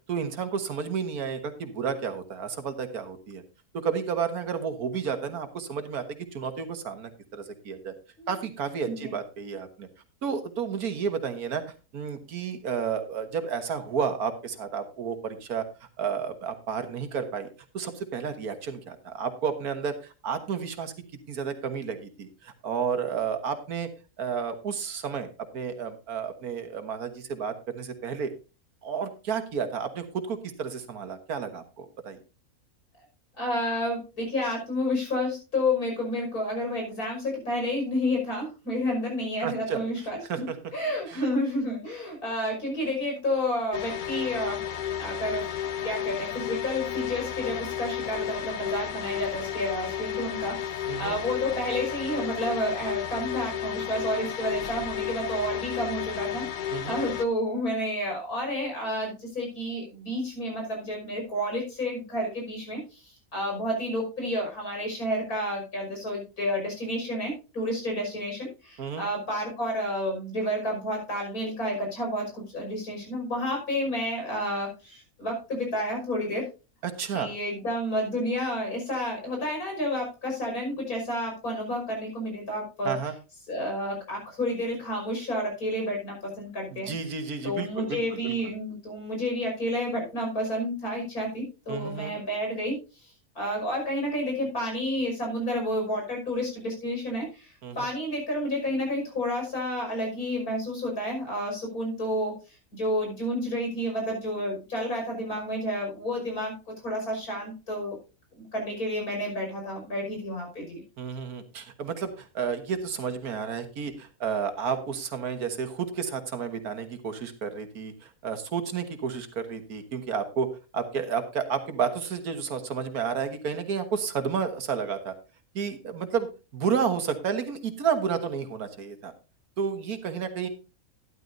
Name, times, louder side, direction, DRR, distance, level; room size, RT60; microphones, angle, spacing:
voice 1, 0.1-3.4 3.7-7.9 8.3-9.9 10.2-17.5 17.7-20.9 21.3-23.9 24.2-25.3 25.5-28.3 28.8-32.2 39.4-39.8 40.3-40.6 41.1-41.3 50.9-51.1 56.7-57.0 68.8-69.0 76.8-77.3 82.8-83.1 86.7-88.5 91.7-92.1 97.6-97.9 111.0-120.5 120.7-125.1 125.6-129.1 129.6-130.5, right 6 dB, 90° right, 9 dB, 1.9 m, -31 dB
voice 2, 33.4-40.4 40.7-44.6 45.0-45.5 45.8-76.4 77.1-82.9 83.5-86.9 87.4-108.0 108.4-110.8, left 1 dB, 85° left, 0 dB, 6.1 m, -30 dB
sound 1, 43.7-57.3, left 9 dB, 65° left, 0.4 m, -32 dB
12.5 x 11.0 x 2.6 m, 0.30 s
omnidirectional pair, 1.5 m